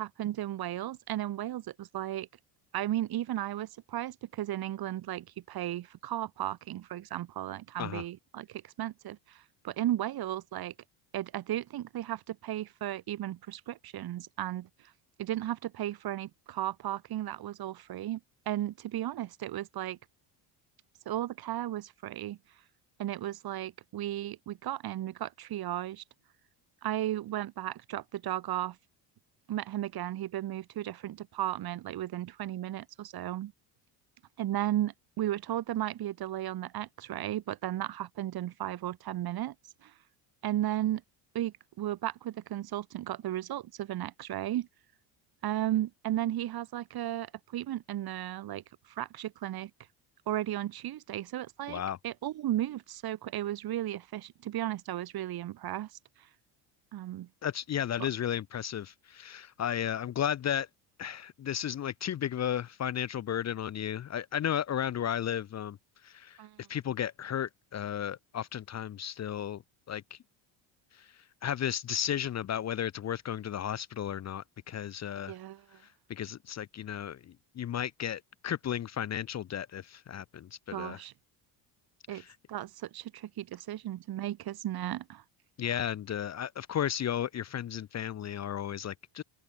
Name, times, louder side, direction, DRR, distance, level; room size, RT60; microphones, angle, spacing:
voice 1, 0.0-2.3 2.7-10.7 11.1-14.7 15.2-18.2 18.5-20.0 21.1-22.4 23.0-26.0 26.8-28.8 29.5-33.5 34.4-39.5 39.8-39.9 40.4-41.0 41.3-44.7 45.4-48.6 49.0-49.7 50.3-55.9 56.9-57.3 58.0-58.1 66.4-66.6 75.3-75.6 80.7-81.1 82.1-82.2 82.5-85.2, right 13 dB, 50° right, 1.2 m, -35 dB
voice 2, 51.7-52.0 57.4-60.7 61.0-65.8 66.0-66.4 66.7-69.6 69.9-70.2 70.9-71.1 71.4-75.4 76.1-81.0 82.1-82.3 85.6-89.2, left 10 dB, 35° left, 0.7 m, -34 dB
open air
cardioid pair, 100°, 48 cm